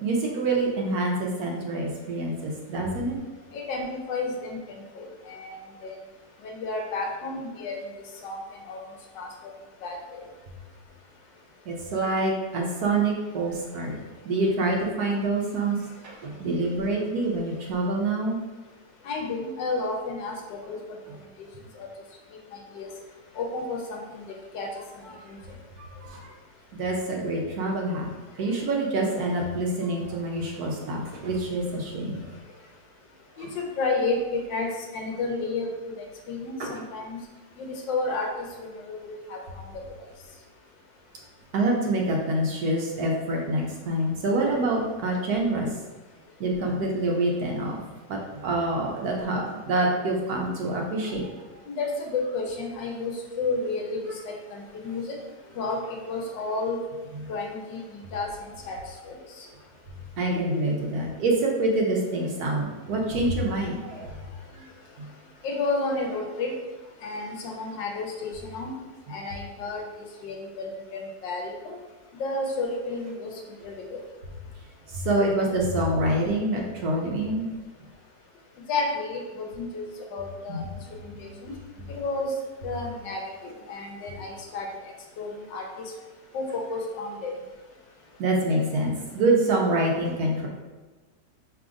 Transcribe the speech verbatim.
Music really enhances sensory experiences, doesn't It amplifies them tenfold, and then when we are back home, hearing this song can almost transport you back there. it? It's like a sonic postcard. Do you try to find those songs deliberately when you travel now? I do. I'll often ask locals for recommendations or just keep my ears open for something that catches my attention. That's a great travel hack. I usually just end up listening to my usual stuff, which is a shame. You should try it. It adds another layer to the experience. Sometimes you discover artists you never would have found otherwise. I'll have to make a conscious effort next time. So, what about uh, genres you've completely written off, but uh, that have, that you've come to appreciate? That's a good question. I used to really dislike country music. Thought it was all grungy guitars and sad stories. I can relate to that. It's a pretty distinct sound. What changed your mind? It was on a road trip and someone had a station on and I heard this really well written ballad. The storytelling was incredible. So it was the songwriting that drew you in. Exactly, it wasn't just about the instrumentation, it was the narrative. And then I started exploring artists who focused on them. That makes sense. Good songwriting can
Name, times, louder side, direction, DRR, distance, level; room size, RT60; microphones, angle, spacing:
voice 1, 0.0-3.2 11.7-13.9 14.2-15.8 16.0-18.4 25.1-25.3 25.8-26.3 26.7-28.1 28.4-32.3 33.4-33.5 36.6-36.8 41.5-45.7 46.4-47.8 48.1-51.4 60.2-64.1 65.0-65.1 74.9-77.5 80.5-80.6 81.0-81.3 88.2-90.5, right 2 dB, 70° right, -1 dB, 1.0 m, -26 dB
voice 2, 3.5-4.6 4.9-5.9 6.4-7.8 8.2-8.4 8.6-8.8 9.2-9.3 9.8-10.0 19.0-20.8 21.8-21.9 22.7-22.9 23.4-24.2 24.5-24.7 25.3-25.4 33.4-35.7 36.3-37.2 37.6-39.4 51.7-55.2 55.6-56.8 57.3-58.3 58.6-58.8 59.1-59.2 60.3-60.6 65.4-66.5 67.0-68.7 69.1-71.8 72.2-73.3 73.6-74.0 78.7-80.6 80.9-81.5 81.9-82.3 82.6-83.2 83.7-84.7 85.2-85.9 86.3-87.3, left 3 dB, 90° left, 1 dB, 1.4 m, -31 dB
4.9 x 3.4 x 2.4 m, 1.2 s
omnidirectional pair, 1.9 m